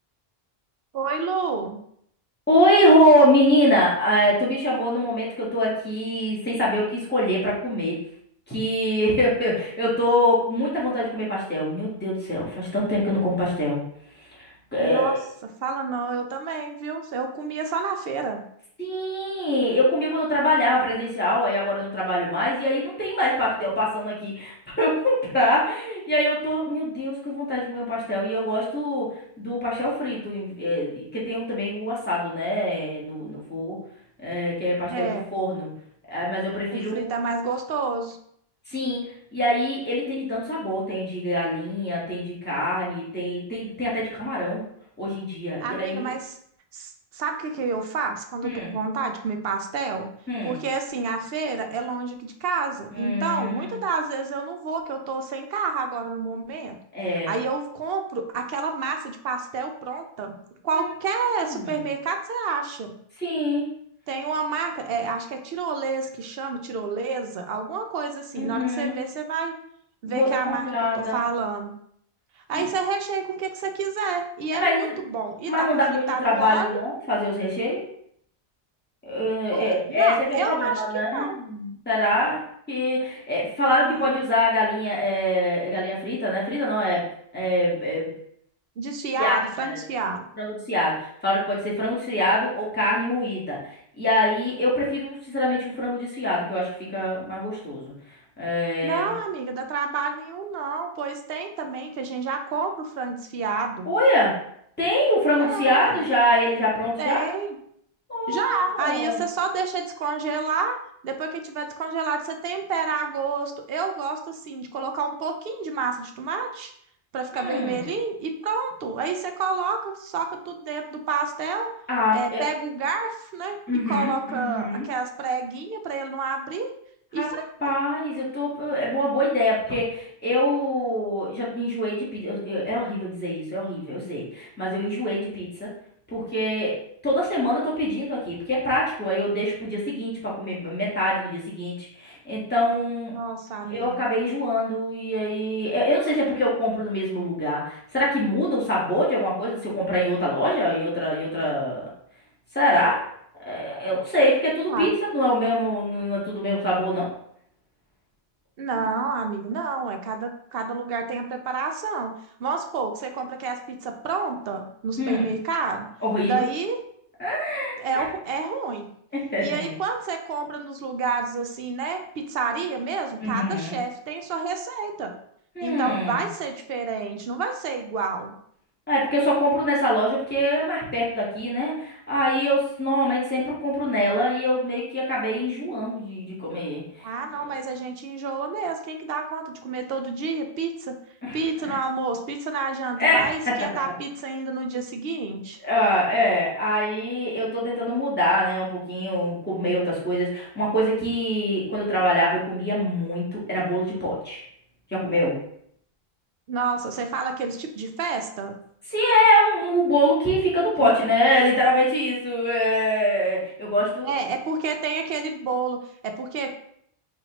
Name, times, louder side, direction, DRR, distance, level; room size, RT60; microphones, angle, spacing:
voice 1, 0.9-1.8 14.8-15.2 15.6-18.4 34.9-35.3 36.7-38.2 45.6-46.3 46.7-50.1 50.4-56.8 57.3-60.4 60.6-62.9 64.1-69.5 70.0-71.7 72.5-76.8 79.5-81.4 83.6-84.1 88.8-90.2 98.8-103.9 105.4-106.0 107.0-107.5 108.3-110.8 111.0-116.7 117.1-121.8 122.1-123.6 123.9-126.7 127.1-127.4 143.1-143.9 154.7-154.9 158.6-162.1 162.4-165.9 166.2-166.8 167.8-168.9 169.4-175.1 175.6-178.3 187.0-191.0 191.3-195.6 206.5-208.6 210.8-210.9 214.0-216.5, right 4 dB, 70° right, 5 dB, 0.8 m, -29 dB
voice 2, 2.5-8.0 8.5-13.8 14.4-15.2 18.8-29.1 29.4-33.8 34.2-35.7 36.1-37.1 38.7-39.0 39.3-44.6 45.0-46.1 48.4-48.7 50.3-50.5 53.0-53.8 56.9-57.3 60.7-60.9 61.5-61.6 63.2-63.7 68.4-69.0 70.1-71.2 72.5-72.7 74.6-74.9 75.5-77.8 79.1-87.0 87.3-88.1 89.2-89.8 90.4-97.9 98.4-99.1 103.8-104.4 104.8-107.2 108.1-109.2 117.3-117.8 121.9-122.4 123.7-124.8 127.1-127.3 127.6-135.7 136.1-143.1 143.7-151.8 152.5-153.0 153.4-157.1 165.0-165.2 166.0-166.4 167.2-168.0 169.1-169.7 173.2-173.7 175.5-176.2 178.9-186.8 191.2-191.4 191.6-191.8 193.0-193.3 195.6-204.4 204.9-205.4 208.9-214.1, equal, 10° left, -6 dB, 1.3 m, -24 dB
5.6 x 2.6 x 2.9 m, 0.68 s
omnidirectional pair, 1.0 m